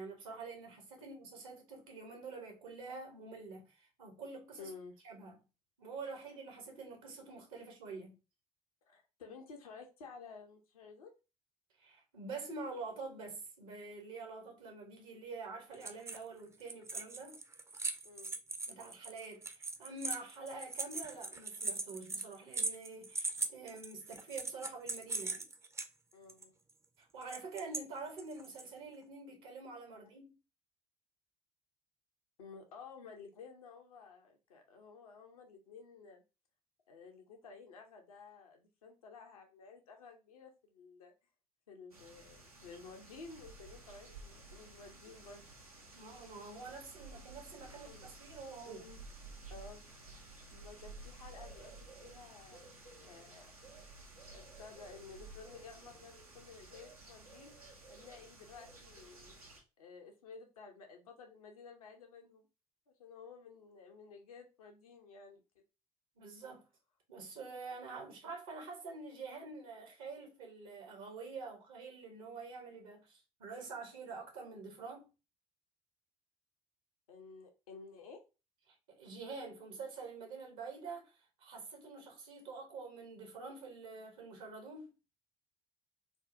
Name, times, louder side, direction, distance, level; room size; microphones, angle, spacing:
voice 1, 0.0-4.7 5.0-5.4 5.8-8.1 11.8-17.4 18.7-25.5 27.0-30.3 46.0-48.8 66.2-66.6 67.1-75.1 78.9-84.9, right 4 dB, 70° right, 0.9 m, -47 dB
voice 2, 4.6-5.0 8.9-11.1 18.0-18.4 26.1-26.5 29.9-30.1 32.4-36.2 36.9-41.1 41.7-45.5 47.8-48.1 48.7-49.0 49.5-52.6 53.0-53.5 54.3-57.5 57.9-59.4 59.8-62.5 62.9-65.4 77.1-78.2, left 4 dB, 80° left, 0.5 m, -53 dB
sound 1, 15.7-16.3 16.6-25.9 26.3-26.4 27.2-27.8 28.2-28.7, right 3 dB, 15° right, 0.3 m, -40 dB
sound 2, 41.9-59.6, right 3 dB, 90° right, 0.4 m, -54 dB
3.6 x 2.1 x 2.5 m
figure-of-eight pair, 45°, 18 cm